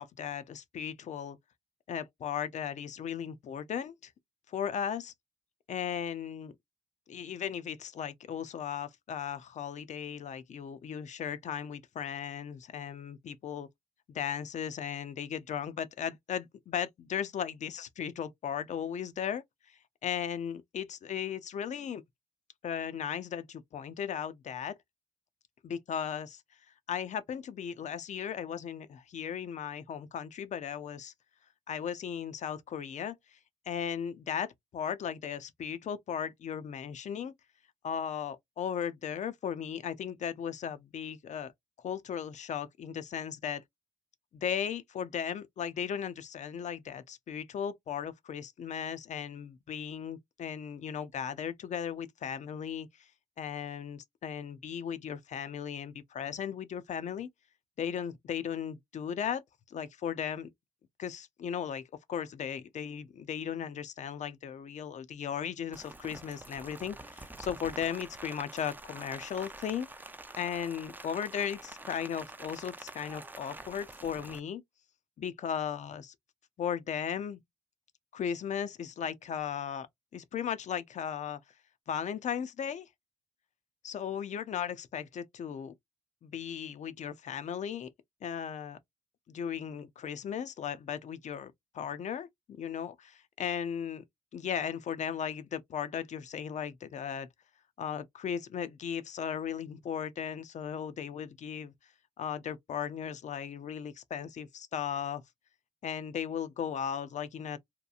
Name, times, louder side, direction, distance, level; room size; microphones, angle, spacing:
voice 1, 0.0-1.4 1.9-4.1 4.5-5.1 5.7-6.5 7.1-13.7 14.1-19.4 20.0-22.0 22.6-24.7 25.6-26.4 26.9-31.1 31.7-33.4 33.7-37.3 37.8-41.5 41.8-43.6 44.4-52.9 53.4-57.3 57.8-59.4 59.7-60.5 61.0-61.8 62.1-69.9 70.4-74.6 75.2-76.1 76.6-77.4 78.1-79.9 80.1-81.4 81.9-82.9 83.8-85.7 86.2-87.9 88.2-88.8 89.3-94.0 94.3-97.3 97.8-101.7 102.2-105.2 105.8-107.6, left 8 dB, 55° left, 0.5 m, -36 dB
Rain, 65.7-74.4, right 2 dB, 15° right, 0.4 m, -47 dB
2.9 x 2.2 x 2.4 m
hypercardioid pair, 45°, 14 cm